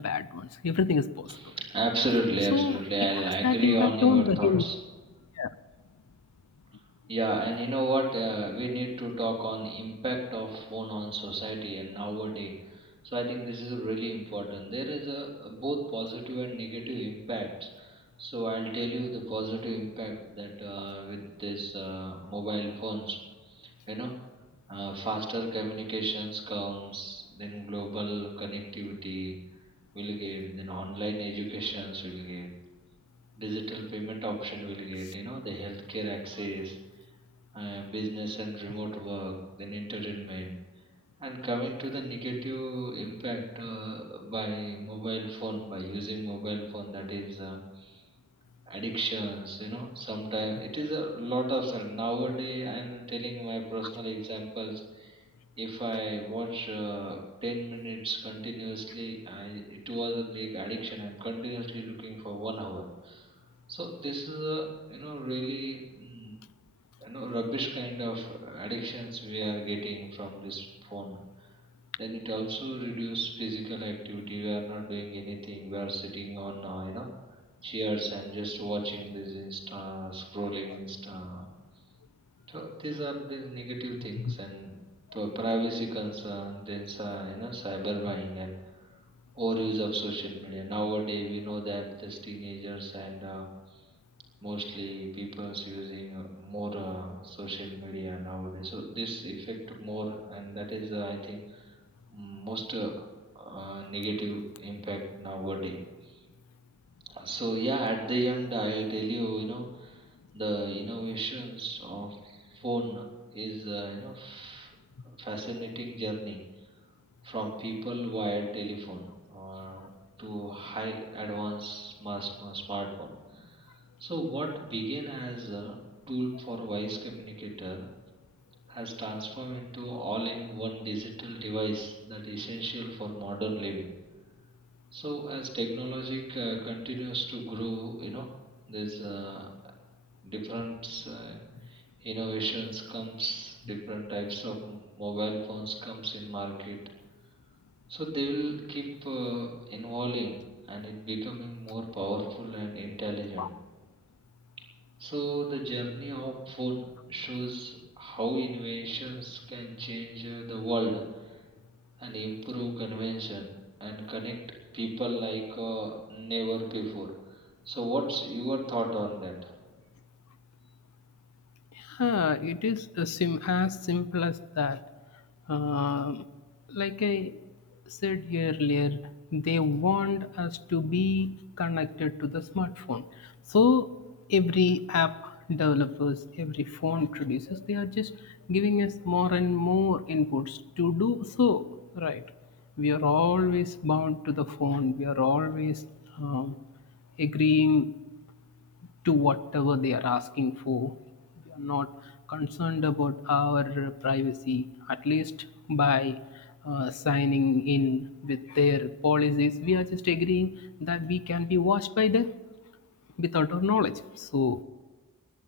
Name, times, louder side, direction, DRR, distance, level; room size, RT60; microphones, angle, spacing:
voice 1, 0.0-1.3 2.5-2.8 3.4-4.6 5.4-5.5 84.3-84.4 153.4-153.5 171.8-174.8 175.5-176.2 176.7-177.4 177.9-179.0 179.3-183.0 183.5-183.9 184.3-188.1 188.5-191.7 191.9-192.2 192.8-195.8 196.1-196.6 197.2-197.9 199.0-200.9 201.5-201.9 202.3-205.4 205.7-206.2 206.6-212.3 213.2-214.6, left 5 dB, 80° left, 16 dB, 0.6 m, -26 dB
voice 2, 1.3-4.7 6.7-6.8 7.1-23.2 23.4-24.1 24.7-29.4 29.9-32.5 33.4-36.8 37.5-40.5 41.2-48.0 48.7-55.2 55.6-63.4 63.7-66.3 67.0-71.5 72.0-77.1 77.6-81.5 82.5-84.7 85.1-88.8 89.3-93.8 94.4-101.8 102.1-103.1 103.3-106.2 107.1-110.0 110.3-113.1 113.3-114.7 115.0-116.4 117.2-119.9 120.2-125.8 126.1-127.9 128.7-133.9 134.9-138.3 138.7-139.5 140.2-146.8 147.9-150.4 150.7-153.5 155.0-161.4 162.0-163.5 163.8-164.4 164.7-169.5, right 1 dB, 25° right, 1 dB, 3.4 m, -35 dB
20.5 x 11.5 x 5.6 m, 1.3 s
head